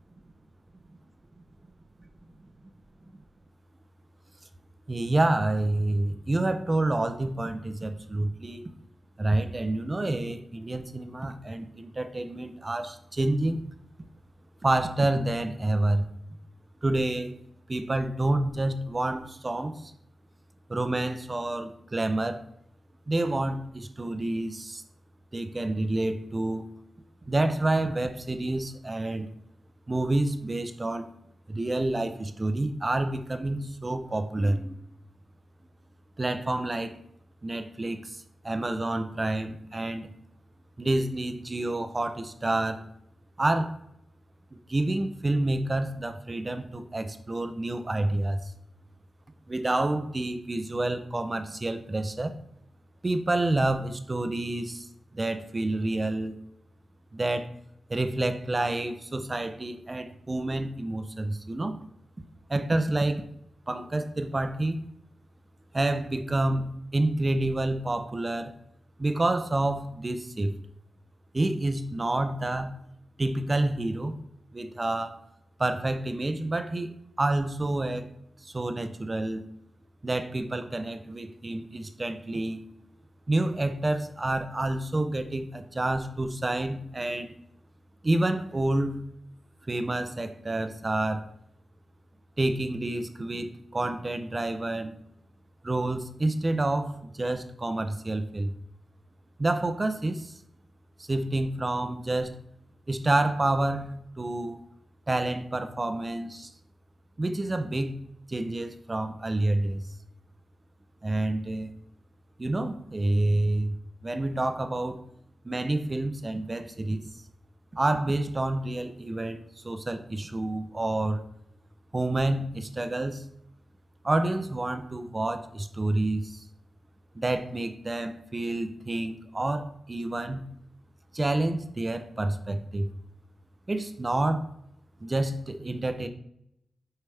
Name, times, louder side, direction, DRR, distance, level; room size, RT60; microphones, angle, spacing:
voice 1, 4.9-8.7 9.2-13.6 14.6-16.1 16.8-17.4 17.7-19.9 20.7-22.4 23.1-24.8 25.3-26.7 27.3-29.3 29.9-31.1 31.5-34.8 36.2-37.0 37.4-40.1 40.8-42.9 43.4-43.7 44.5-48.5 49.5-52.3 53.0-54.9 55.1-56.4 57.1-57.5 57.9-61.8 62.5-63.2 63.7-64.8 65.7-68.5 69.0-70.5 71.3-72.7 73.2-74.1 74.5-75.2 75.6-78.1 78.4-79.4 80.0-82.6 83.3-87.4 88.0-89.1 89.7-91.2 92.4-95.0 95.6-98.5 99.4-100.4 101.0-102.3 102.9-104.6 105.1-106.5 107.2-108.0 108.3-109.9 111.0-111.7 112.4-113.8 114.0-115.0 115.4-117.0 117.7-121.2 121.9-123.2 124.0-126.4 127.1-130.5 131.1-132.9 133.7-134.5 135.0-136.1, right 2 dB, 20° right, 9 dB, 0.6 m, -28 dB
8.1 x 5.6 x 3.4 m, 0.76 s
wide cardioid pair, 165°, 0 cm